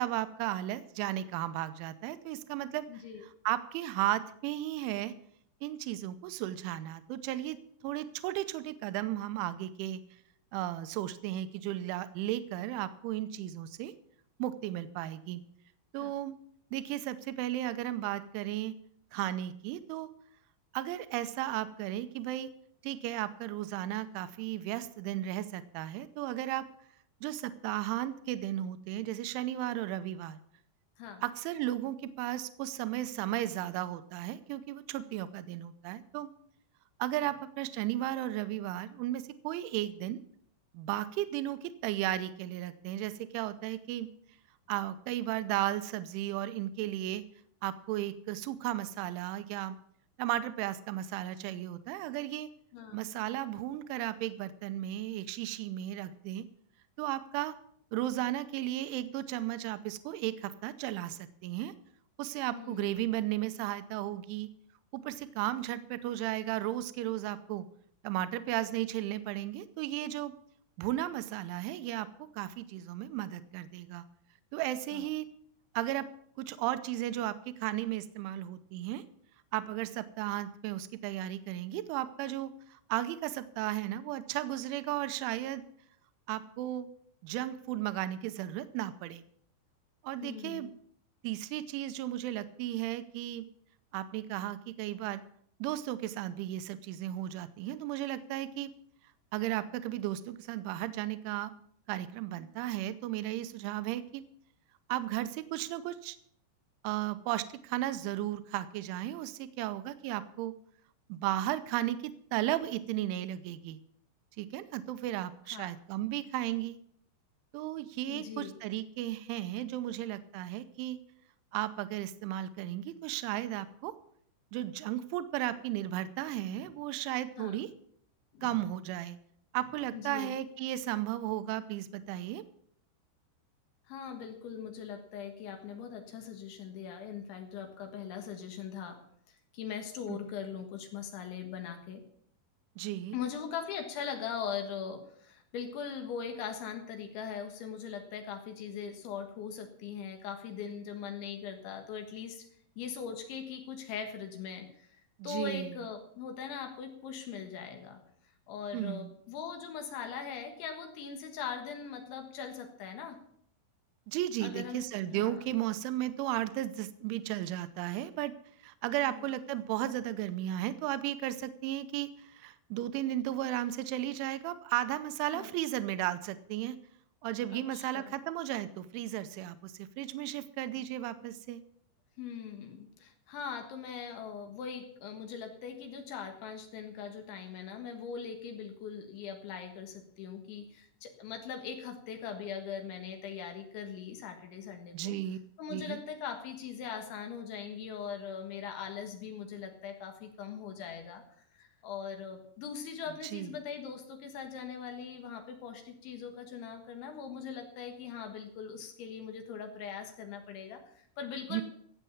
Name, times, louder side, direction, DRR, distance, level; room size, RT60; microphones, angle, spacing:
voice 1, 0.0-2.9 3.5-5.1 5.6-7.6 7.8-10.0 10.5-13.9 14.4-15.4 15.9-16.3 16.7-18.7 19.1-20.1 20.7-22.5 22.8-26.6 27.2-30.4 31.2-36.3 37.0-40.2 40.7-44.1 44.7-47.2 47.6-49.8 50.2-52.5 52.9-56.5 57.0-57.5 57.9-61.7 62.2-64.5 64.9-67.7 68.0-70.3 70.8-72.1 72.3-74.1 74.5-75.3 75.7-76.1 76.4-79.0 79.5-85.6 86.3-86.9 87.2-89.3 90.0-90.7 91.2-93.5 93.9-95.2 95.6-98.7 99.3-101.5 101.9-104.2 104.9-106.2 106.8-110.5 111.1-113.8 114.4-116.8 117.5-121.0 121.5-123.9 124.5-127.7 128.4-129.2 129.5-132.4 140.1-140.2 142.8-143.2 155.2-155.7 158.7-159.1 164.1-168.3 168.6-176.8 177.2-181.6 194.9-195.4 195.7-196.0 203.3-203.5 211.5-211.6, right 14 dB, 80° right, 12 dB, 3.1 m, -35 dB
voice 2, 2.9-3.3 16.0-16.1 31.0-31.2 52.7-53.0 62.5-63.0 74.9-75.1 90.2-90.7 115.5-115.7 118.1-118.6 126.7-126.8 127.4-127.6 128.3-128.6 129.9-130.4 133.9-139.0 139.3-142.0 143.1-152.5 152.8-155.0 155.2-158.0 158.5-163.2 164.4-164.8 165.1-165.5 169.0-169.3 175.3-175.5 177.5-178.1 182.2-195.2 195.6-201.2 201.5-211.6, left 7 dB, 70° left, 4 dB, 3.7 m, -41 dB
15.0 x 8.2 x 7.1 m, 0.66 s
omnidirectional pair, 5.7 m